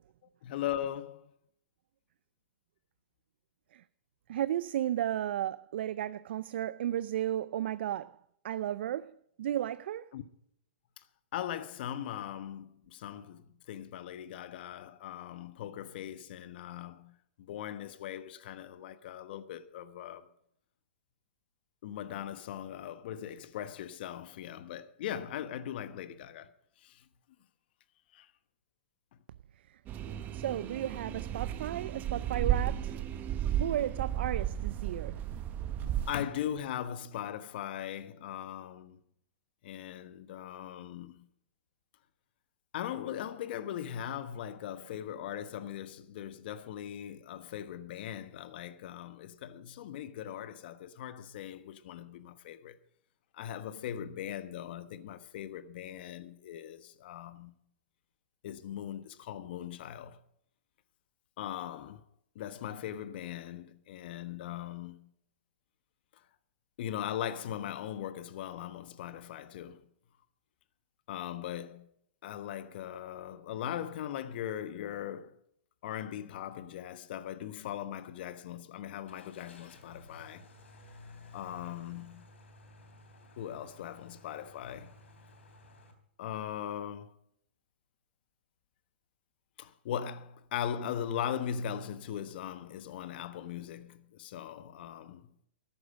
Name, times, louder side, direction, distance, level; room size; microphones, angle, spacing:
voice 1, 0.4-1.3 10.1-10.2 11.0-11.1 11.3-20.3 21.8-26.5 26.8-27.1 28.1-28.3 35.8-39.0 39.6-41.3 42.7-52.8 53.3-57.5 58.4-60.2 61.4-62.0 62.3-65.1 66.8-69.8 71.1-71.9 72.2-75.4 75.8-80.5 81.3-82.3 83.4-85.0 86.2-87.2 89.6-95.3, left 10 dB, 55° left, 1.2 m, -39 dB
voice 2, 4.3-8.2 8.4-10.1 29.7-29.8 30.3-33.0 33.6-35.3, right 11 dB, 60° right, 0.5 m, -34 dB
sound 1, 29.9-36.2, right 11 dB, 25° right, 1.0 m, -34 dB
Car / Engine starting, 79.1-85.9, left 2 dB, 80° left, 3.5 m, -55 dB
13.5 x 11.0 x 5.2 m
hypercardioid pair, 125°, 6 cm